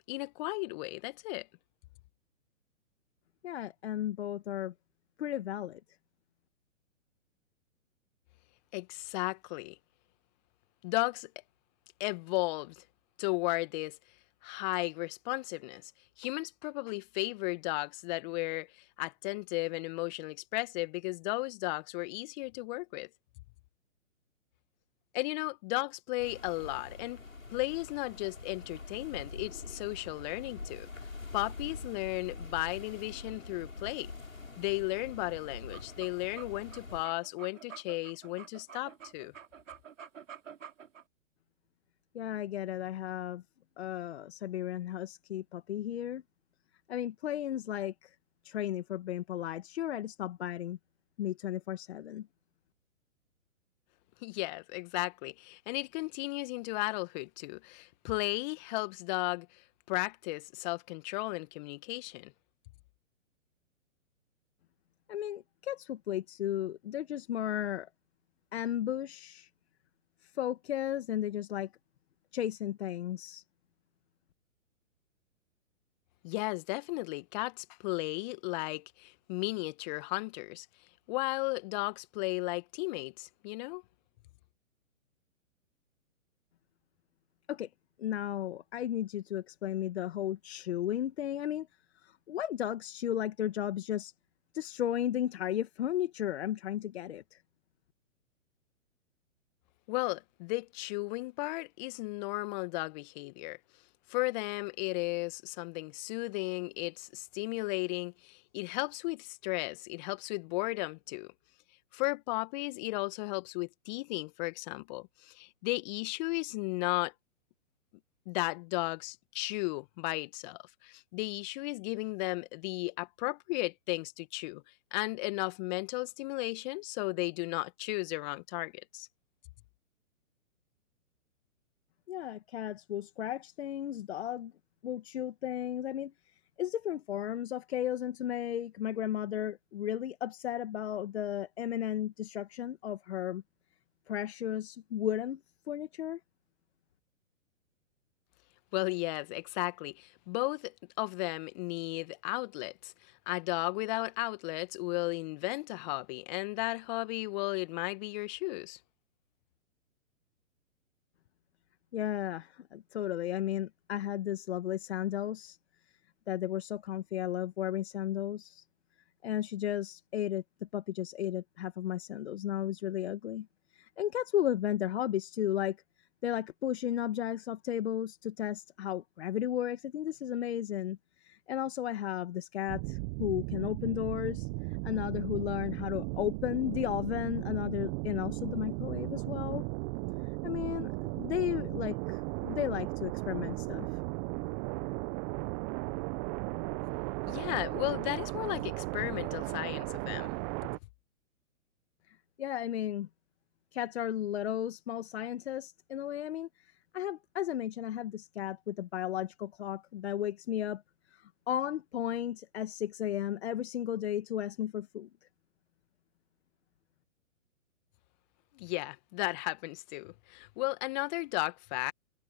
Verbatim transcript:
in a quiet way. That's it. Yeah, and both are pretty valid. Exactly. Dogs evolved toward this high responsiveness. Humans probably favor dogs that were attentive and emotionally expressive because those dogs were easier to work with. And you know, dogs play a lot, and play is not just entertainment, it's social learning too. Puppies learn bite inhibition through play. They learn body language, they learn when to pause, when to chase, when to stop too. Yeah, I get it. I have a Siberian Husky puppy here. I mean, playing's like training for being polite. She already stopped biting me twenty-four seven. Yes, exactly. And it continues into adulthood too. Play helps dog practice self-control and communication. I mean, cats will play too. They're just more ambush focused and they just like chasing things. Yes, definitely. Cats play like miniature hunters, while dogs play like teammates, you know? Okay, now I need you to explain me the whole chewing thing. I mean, why dogs chew like their job is just destroying the entire furniture? I'm trying to get it. Well, the chewing part is normal dog behavior. For them, it is something soothing, it's stimulating, it helps with stress, it helps with boredom too. For puppies, it also helps with teething, for example. The issue is not that dogs chew by itself. The issue is giving them the appropriate things to chew and enough mental stimulation so they do not choose the wrong targets. Yeah, cats will scratch things, dog will chew things. I mean, it's different forms of chaos and to make my grandmother really upset about the imminent destruction of her precious wooden furniture. Well, yes, exactly. Both of them need outlets. A dog without outlets will invent a hobby, and that hobby, well, it might be your shoes. Yeah, totally. I mean, I had these lovely sandals that they were so comfy. I love wearing sandals. And she just ate it. The puppy just ate it, half of my sandals. Now it's really ugly. And cats will invent their hobbies too. Like they like pushing objects off tables to test how gravity works. I think this is amazing. And also I have this cat who can open doors, another who learned how to open the oven, another and also the microwave as well. I mean, they like they like to experiment stuff. Yeah, well, that is more like experimental science of them. Yeah, I mean, cats are little small scientists in a way. I mean, I have, as I mentioned, I have this cat with a biological clock that wakes me up on point at six a m every single day to ask me for food. Yeah, that happens too. Well, another dog fact.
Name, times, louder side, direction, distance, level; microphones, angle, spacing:
voice 1, 0.1-1.5 8.7-9.8 10.8-11.3 12.0-12.8 13.2-14.0 14.4-15.9 16.2-23.1 25.1-27.2 27.5-30.9 31.3-34.1 34.6-39.3 54.2-59.6 59.9-62.3 76.2-80.7 81.1-83.8 99.9-103.6 104.1-111.3 111.9-117.1 118.3-124.6 124.9-129.1 148.7-158.8 197.3-200.3 218.5-221.9, left 24 dB, 35° left, 1.8 m, -35 dB
voice 2, 3.4-4.7 5.2-5.8 42.1-43.4 43.8-46.2 46.9-48.1 48.4-50.8 51.2-52.3 65.1-67.9 68.5-69.5 70.2-71.7 72.3-73.4 87.5-87.7 88.0-91.7 92.0-94.1 94.5-97.4 132.1-134.5 134.8-136.1 136.6-143.4 144.1-145.4 145.7-146.2 161.9-165.6 166.3-168.6 169.2-173.5 173.7-175.8 176.2-184.5 184.8-189.7 190.4-194.0 202.1-203.1 203.7-210.8 211.1-215.1, left 11 dB, 55° left, 2.0 m, -34 dB
sound 1, 26.2-37.1, left 3 dB, 90° left, 7.3 m, -45 dB
sound 2, 35.6-41.0, right 8 dB, 70° right, 3.4 m, -49 dB
sound 3, 182.7-200.8, right 30 dB, 25° right, 1.2 m, -36 dB
figure-of-eight pair, 125°, 39 cm